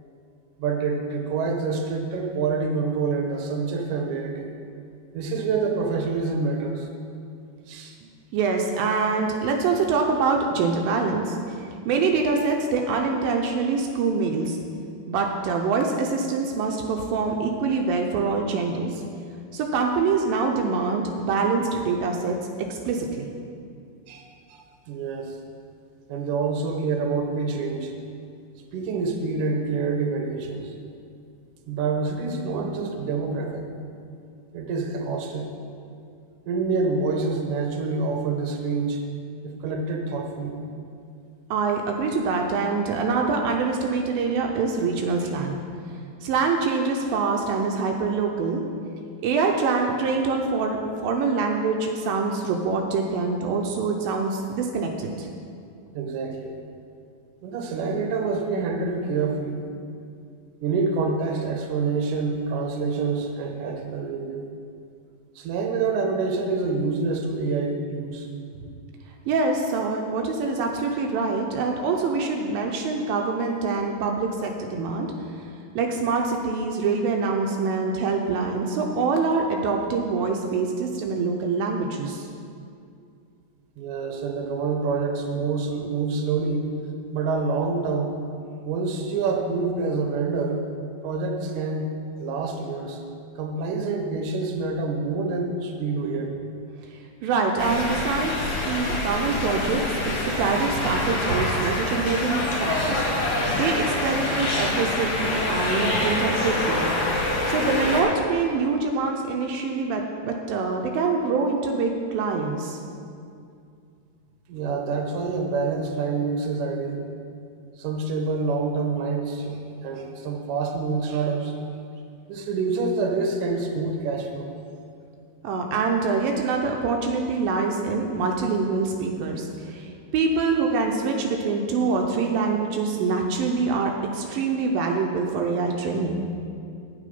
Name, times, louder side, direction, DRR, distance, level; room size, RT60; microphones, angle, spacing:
voice 1, 0.6-4.5 5.1-6.9 7.7-8.0 24.1-25.4 26.1-27.9 28.7-30.8 31.7-33.7 34.5-35.5 36.5-39.0 39.4-40.6 55.9-56.6 57.4-59.6 60.6-64.5 65.4-68.3 68.6-68.7 83.8-86.7 87.1-88.2 88.7-90.7 91.0-91.9 92.2-93.0 93.4-96.4 114.5-117.0 117.8-121.6 122.3-124.5, right 4 dB, 70° right, 3 dB, 2.0 m, -27 dB
voice 2, 8.3-14.6 15.1-19.0 19.5-22.4 22.7-23.3 41.5-45.6 46.2-48.6 49.2-55.3 69.3-75.1 75.4-75.5 75.8-82.3 96.9-106.9 107.5-112.8 125.4-136.3, right 4 dB, 90° right, 2 dB, 2.0 m, -25 dB
sound 1, 97.6-108.0, left 1 dB, 45° left, 2.1 m, -26 dB
9.2 x 8.3 x 5.4 m, 2.4 s
omnidirectional pair, 4.8 m